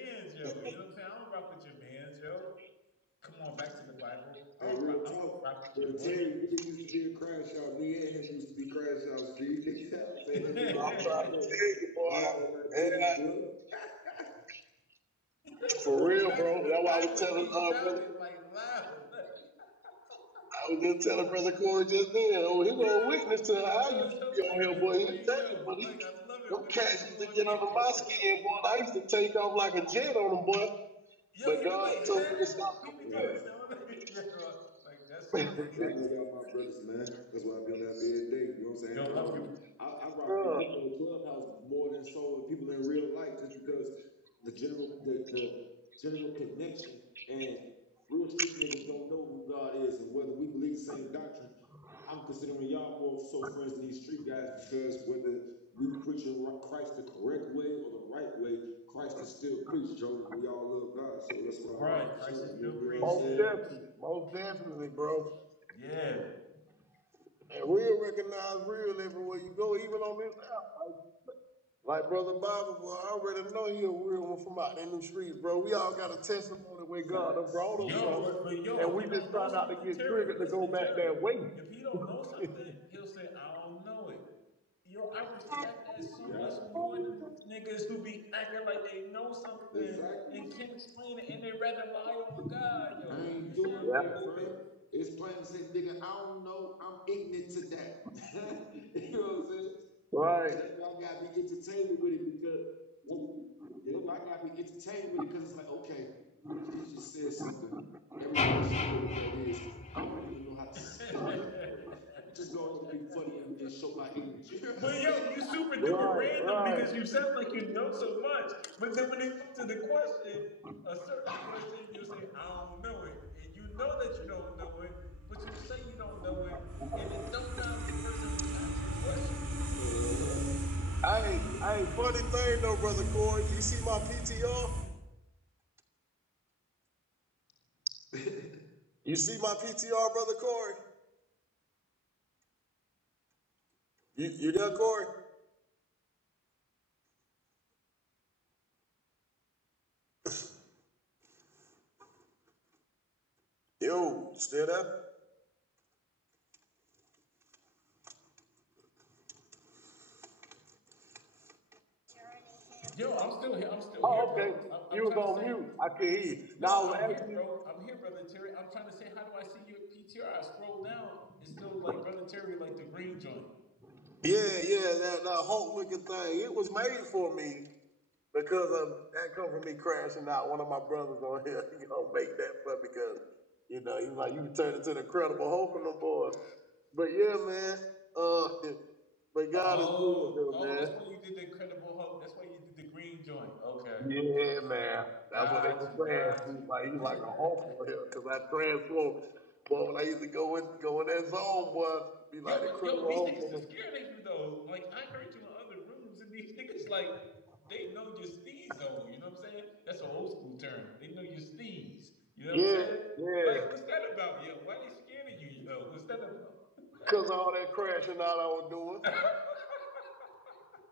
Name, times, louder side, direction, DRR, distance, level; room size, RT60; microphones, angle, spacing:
voice 1, 0.0-2.5 3.2-5.2 5.4-6.2 10.3-11.5 15.6-19.4 19.8-20.5 22.7-23.3 23.8-24.8 25.1-28.2 31.3-34.6 34.8-36.0 38.9-39.5 61.8-62.3 62.6-63.5 65.7-66.3 77.8-81.1 81.7-84.2 84.9-90.0 90.3-93.9 94.1-94.5 110.7-111.7 112.1-113.2 113.6-113.7 114.8-120.4 120.8-124.9 125.3-126.6 127.0-129.3 129.6-129.8 162.9-165.5 166.6-173.5 189.5-194.1 195.3-198.4 202.4-207.1 207.7-212.1 212.4-213.0 213.4-216.5 217.0-217.2 219.0-220.6, left 3 dB, 50° left, 8 dB, 5.4 m, -39 dB
voice 2, 4.6-5.3 5.8-11.5 12.1-13.4 13.7-14.3 32.1-32.2 33.0-33.3 35.8-39.4 39.8-44.1 44.4-45.5 46.0-47.0 47.3-47.6 48.1-51.5 52.1-55.4 55.7-58.6 58.9-62.0 62.3-63.4 77.1-77.4 86.2-86.5 89.7-90.4 93.1-94.5 94.9-99.7 100.5-102.6 103.1-103.2 103.8-106.1 106.5-107.7 108.2-109.6 109.9-111.9 112.2-115.2 121.3-121.7 125.5-125.7 129.8-130.5 138.1-138.6, left 2 dB, 80° left, 1 dB, 3.1 m, -38 dB
voice 3, 10.8-12.4 12.7-13.2 15.9-18.0 20.5-24.1 24.3-25.9 26.5-30.7 31.5-33.4 35.3-35.9 40.3-40.7 45.4-45.5 47.2-47.3 51.8-52.1 63.0-65.2 67.5-70.9 71.3-71.4 71.8-78.2 78.8-81.4 82.4-82.5 85.5-85.7 86.0-86.1 86.7-87.4 92.7-93.1 93.8-94.0 100.1-100.6 103.3-103.9 105.2-105.3 106.4-106.9 107.4-107.8 108.1-108.4 110.0-110.3 111.1-111.4 111.9-112.0 115.8-116.8 120.6-120.7 121.3-121.6 122.1-122.2 125.4-125.6 126.8-127.3 129.7-129.8 130.0-130.1 131.0-134.7 139.1-140.8 144.2-145.1 150.2-150.6 153.8-154.9 162.2-162.4 162.7-163.2 164.0-164.5 164.9-167.4 171.5-171.9 173.9-177.6 178.3-183.2 183.7-186.3 186.9-187.8 188.1-188.7 189.3-190.9 194.0-199.1 199.7-202.0 202.3-203.6 212.5-212.9 213.2-213.6 217.1-219.0, right 1 dB, 10° right, 4 dB, 2.6 m, -33 dB
sound 1, 108.3-110.6, left 3 dB, 30° left, 2.9 m, -33 dB
sound 2, 122.4-134.8, equal, 85° right, 7.6 m, -37 dB
28.0 x 20.0 x 7.0 m, 0.92 s
head